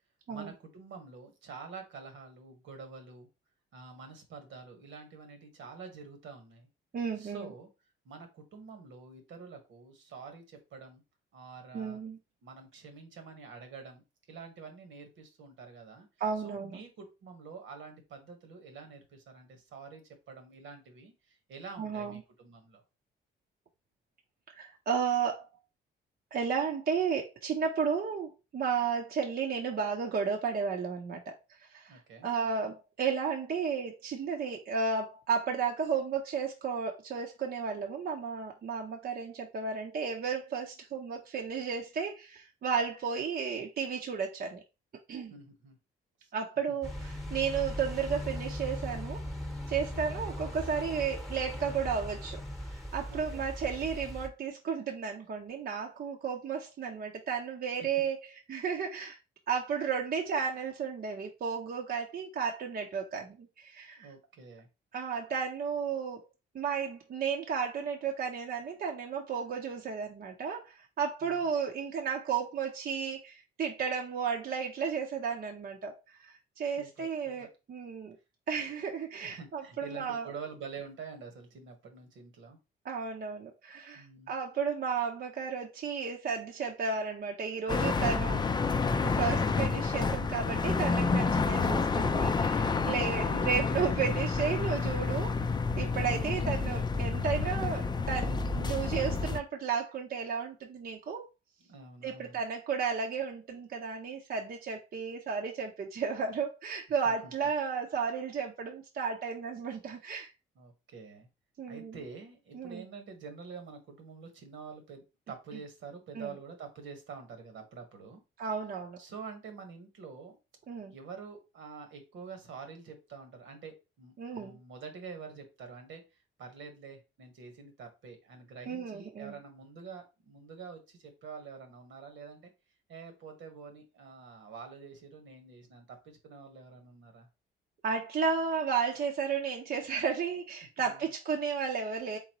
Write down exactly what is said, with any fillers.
మన అవును. కుటుంబంలో చాలా కలహాలు, గొడవలు, ఆహ్, మనస్పర్ధాలు ఇలాంటివనేటివి చాలా జరుగుతా ఉన్నాయి. హ్మ్. సో, హ్మ్. మన కుటుంబంలో ఇతరులకు సారీ చెప్పడం ఆర్ హ్మ్. మనం క్షమించమని అడగడం ఇలాంటివన్నీ నేర్పిస్తూ ఉంటారు గదా! సో, అవునవును. మీ కుటుంబంలో అలాంటి పద్ధతులు ఎలా నేర్పిస్తారు? అంటే సారీ చెప్పడం ఇలాంటివి ఎలా ఆహా! ఉంటాయి మీ కుటుంబంలో? ఆహ్, ఎలా అంటే చిన్నప్పుడు మా చెల్లి, నేను బాగా గొడవ పడేవాళ్ళమనమాట. ఓకే. ఆహ్, ఎలా అంటే చిన్నది ఆహ్, అప్పటిదాకా హోమ్ వర్క్ చేసుకో చేసుకునేవాళ్ళము. మా మా మా అమ్మగారు ఏం చెప్పేవారంటే, ఎవరు ఫస్ట్ హోమ్ వర్క్ ఫినిష్ జేస్తే వాళ్ళు పోయి టీవీ చూడొచ్చని. హుహుహు. అప్పుడు హుహు. నేను తొందరగా ఫినిష్ చేశాను. చేస్తాను. ఒక్కొక్కసారి లేట్‌గా కూడా అవ్వచ్చు. అప్పుడు ఓకే. మా చెల్లి రిమోట్ తీసుకుంటుందనుకోండి, నాకు కోపమొస్తుందనమాట. తను వేరే అప్పుడు రెండు ఛానెల్స్ ఉండేవి. పోగో కానీ, కార్టూన్ నెట్‌వర్క్ అని. ఓకే. ఆ! తను మా ఇద్ నేను కార్టూన్ నెట్‌వర్క్ అనేదాన్ని. తనేమో పోగో చూసేదనమాట. అప్పుడు హుహు. ఇంక నాకు కోపమొచ్చి తిట్టడము అట్లా ఇట్లా చేసేదాన్ననమాట. చేస్తే సూపర్. సూపర్. హ్మ్. అప్పుడు మా ఇలాంటి గొడవలు భలే ఉంటాయండి అసలు చిన్నప్పటి నుంచి ఇంట్లో. అవునవును. హ్మ్. అప్పుడు మా అమ్మగారొచ్చి సర్ది చెప్పేవారనమాట. ఈరోజు తను ఫస్ట్ ఫినిష్ చేసింది కాబట్టి తనకి నచ్చినయి చూస్తుంది. లే రేపు నువ్వు ఫినిష్ చెయ్యి, నువ్వు చూడు. ఇప్పుడైతే తను ఎంతైనా తన్ నువ్వు చేస్తున్నప్పుడు లాక్కుంటే ఎలా ఉంటుంది నీకు? ఇప్పుడు అవునవును. తనకు కూడా అలాగే ఉంటుంది కదా! అని సర్ది చెప్పి, సారీ చెప్పించేవారు. సో, అట్లా సారీలు చెప్పడం స్టార్ట్ అయిందనమాట. ఓకే. హ్మ్. అయితే హ్మ్. ఇప్పుడేంటంటే జనరల్‌గా మన కుటుంబంలో చిన్నవాళ్ళు పె తప్పు జేస్తారు. హ్మ్. పెద్దవాళ్ళు గూడా తప్పు జేస్తా ఉంటారు గదా! అప్పుడప్పుడు. అవునవును. సో, అంటే మన ఇంట్లో హ్మ్. ఎవరు ఆహ్, ఎక్కువగా సారీలు చెప్తా ఉంటారు? అంటే హ్మ్, హ్మ్. హ్మ్, మొదటిగా ఎవరు జెప్తారు? అంటే పర్లేదులే నేను చేసింది తప్పే అని గ్రహించి హ్మ్. హ్మ్. ఎవరన్నా ముందుగా, ముందుగా వచ్చి చెప్పేవాళ్ళు ఎవరన్నా ఉన్నారా? లేదంటే ఏ పోతే పోనీ ఆహ్, వాళ్ళు జేసిర్రు నేను జేసినా అని తప్పించుకునే వాళ్ళు ఎవరైనా ఉన్నారా? అట్లా వాళ్ళు చేశారు, నేను చేశారని తప్పించుకునే వాళ్ళెవరు లేరు.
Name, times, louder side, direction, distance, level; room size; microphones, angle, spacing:
voice 1, 0.3-3.3 3.7-6.7 7.2-7.7 8.0-11.0 11.3-12.0 12.4-14.0 14.3-16.1 16.4-22.8 31.9-32.3 45.3-45.8 46.2-46.3 46.7-46.8 47.3-47.6 49.9-50.2 53.1-53.4 64.0-64.7 71.2-71.4 76.8-77.5 79.2-82.6 83.9-84.3 92.7-93.6 101.6-102.4 107.2-107.3 110.6-111.3 111.7-118.2 119.0-120.3 120.9-126.0 126.4-132.5 132.9-137.3 140.8-141.1, right 5 dB, 75° right, 1.3 m, -47 dB
voice 2, 6.9-7.5 11.7-12.2 16.2-16.8 21.8-22.2 24.5-25.5 26.3-44.6 45.1-45.3 46.3-49.2 49.7-52.4 52.9-58.2 58.5-59.2 59.5-64.1 64.9-66.2 66.5-78.2 78.5-80.3 82.8-88.4 89.0-101.3 102.0-110.3 111.6-112.0 112.5-112.9 116.2-116.4 118.4-119.0 120.7-120.9 124.2-124.6 128.7-129.4 137.8-142.2, right 6 dB, 50° right, 0.8 m, -33 dB
sound 1, 46.8-54.3, left 1 dB, ahead, 1.0 m, -39 dB
sound 2, 87.7-99.4, left 4 dB, 20° left, 0.4 m, -29 dB
4.0 x 3.8 x 3.0 m
cardioid pair, 90°, 20 cm